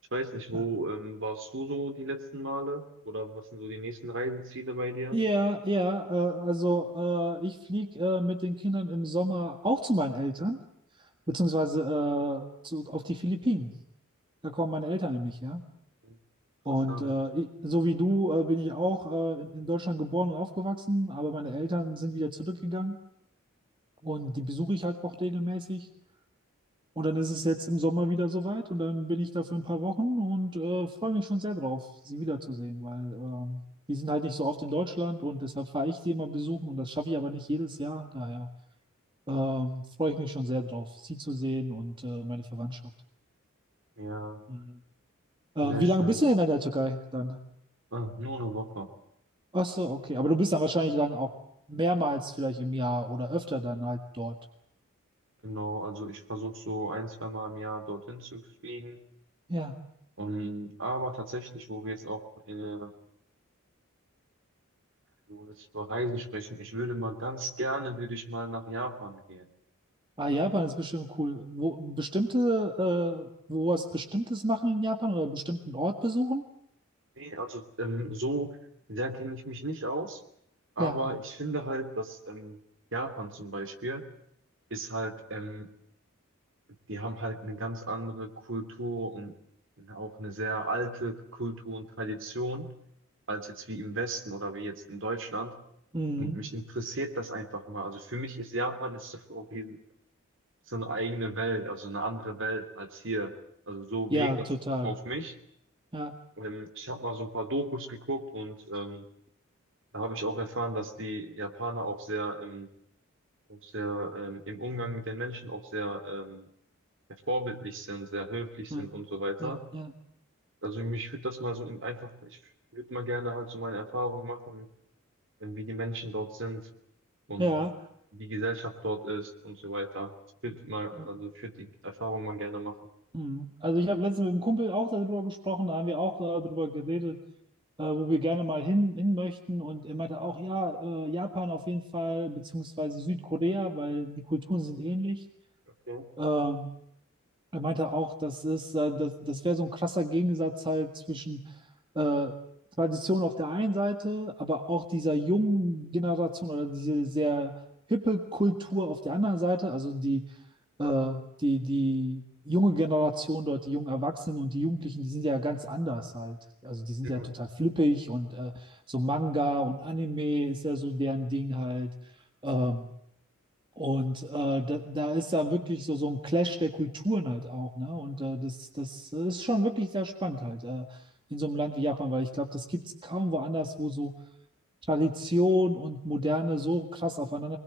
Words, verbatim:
Ich weiß nicht, wo ähm, warst du so die letzten Male? Oder was sind so die nächsten Reiseziele bei dir? Ja, ja, äh, also äh, ich fliege äh, mit den Kindern im Sommer auch zu meinen Eltern, beziehungsweise äh, zu, auf die Philippinen. Da kommen meine Eltern nämlich her. Und Interessant. äh, ich, so wie du äh, bin ich auch äh, in Deutschland geboren und aufgewachsen, aber meine Eltern sind wieder zurückgegangen und die besuche ich halt auch regelmäßig. Und dann ist es jetzt im Sommer wieder soweit und dann bin ich da für ein paar Wochen und äh, freue mich schon sehr drauf, sie wiederzusehen, weil ähm, die sind halt nicht so oft in Deutschland und deshalb fahre ich die immer besuchen und das schaffe ich aber nicht jedes Jahr. Daher ähm, freue ich mich schon sehr drauf, sie zu sehen und äh, meine Verwandtschaft. Ja, Mhm. Äh, sehr wie lange bist du schön. denn in der Türkei dann? Ah, nur eine Woche. Ach so, okay. Aber du bist dann wahrscheinlich dann auch mehrmals vielleicht im Jahr oder öfter dann halt dort. Genau, also ich versuche so ein, zwei Mal im Jahr dorthin zu fliegen. Ja. Und aber tatsächlich, wo wir jetzt auch äh, wo wir jetzt über Reisen sprechen, ich würde mal ganz gerne, würde ich mal nach Japan gehen. Ah, Japan ist bestimmt cool. Wo bestimmte, äh, wo was Bestimmtes machen in Japan oder einen bestimmten Ort besuchen? Nee, also ähm, so, da kenne ich mich nicht aus, aber Ja. ich finde halt, dass ähm, Japan zum Beispiel ist halt, ähm, die haben halt eine ganz andere Kultur und auch eine sehr alte Kultur und Tradition als jetzt wie im Westen oder wie jetzt in Deutschland. Und mich Mhm. interessiert das einfach mal. Also für mich ist Japan ist so wie so eine eigene Welt, also eine andere Welt als hier. Also so wirkt Ja, das auf total. mich. Ja. Ähm, ich habe mal so ein paar Dokus geguckt und ähm, da habe ich auch erfahren, dass die Japaner auch sehr, ähm, auch sehr ähm, im Umgang mit den Menschen auch sehr, ähm, sehr vorbildlich sind, sehr höflich sind Ja. und so Ja. weiter. Ja. Also mich würde das mal so in- einfach, ich würde mal gerne halt so meine Erfahrungen machen, ähm, wie die Menschen dort sind und Ja. wie die Gesellschaft dort ist und so weiter. Ich würde mal, also ich würde die Erfahrung mal gerne machen. Mhm. Also ich habe letztens mit einem Kumpel auch darüber gesprochen, da haben wir auch darüber geredet, äh, wo wir gerne mal hin, hin möchten. Und er meinte auch, ja, äh, Japan auf jeden Fall, beziehungsweise Südkorea, weil die Kulturen sind ähnlich. Okay. Ähm, Er meinte auch, das ist, äh, das, das wäre so ein krasser Gegensatz halt zwischen äh, Tradition auf der einen Seite, aber auch dieser jungen Generation oder diese sehr hippe Kultur auf der anderen Seite. Also die, äh, die, die junge Generation dort, die jungen Erwachsenen und die Jugendlichen, die sind ja ganz anders halt. Also die sind ja Ja. total flippig und äh, so Manga und Anime ist ja so deren Ding halt. Ähm, und äh, da, da ist da wirklich so, so ein Clash der Kulturen halt auch, ne? Und äh, das, das ist schon wirklich sehr spannend halt äh, in so einem Land wie Japan, weil ich glaube, das gibt es kaum woanders, wo so Tradition und Moderne so krass aufeinander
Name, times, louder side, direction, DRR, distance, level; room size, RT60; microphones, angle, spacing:
voice 1, 0.1-5.2 16.0-16.2 16.9-17.1 44.0-44.4 45.6-46.2 47.9-48.9 55.4-59.0 60.2-62.2 62.5-62.9 65.3-69.4 77.2-78.6 78.9-80.2 80.8-82.6 82.9-84.0 84.7-85.7 86.9-89.4 89.8-92.7 93.3-95.5 96.2-99.8 100.7-103.3 103.7-104.4 104.8-105.3 106.4-109.1 109.9-112.7 113.5-116.5 117.1-119.6 120.6-122.4 122.7-124.7 125.4-126.7 127.3-127.5 128.1-130.1 130.4-132.8 145.9-146.1 167.1-167.3, right 1 dB, 55° right, 7 dB, 2.9 m, -35 dB
voice 2, 5.1-10.6 11.3-13.7 14.4-15.6 16.6-23.0 24.0-25.9 26.9-33.6 33.9-38.5 39.3-42.8 44.5-44.6 45.5-47.4 49.5-51.3 51.7-54.3 59.5-59.8 70.2-76.4 80.8-81.0 95.9-96.4 104.1-104.9 105.9-106.2 118.7-118.9 119.4-119.9 127.4-127.7 131.0-131.1 133.1-137.2 137.8-145.2 146.2-146.7 147.5-151.5 151.9-152.3 152.8-157.5 157.9-160.2 160.8-166.4 166.6-171.9 172.4-172.9 173.8-181.0 181.3-184.1 184.9-187.6, equal, 20° right, 5 dB, 1.7 m, -29 dB
25.0 x 21.0 x 7.7 m, 0.73 s
head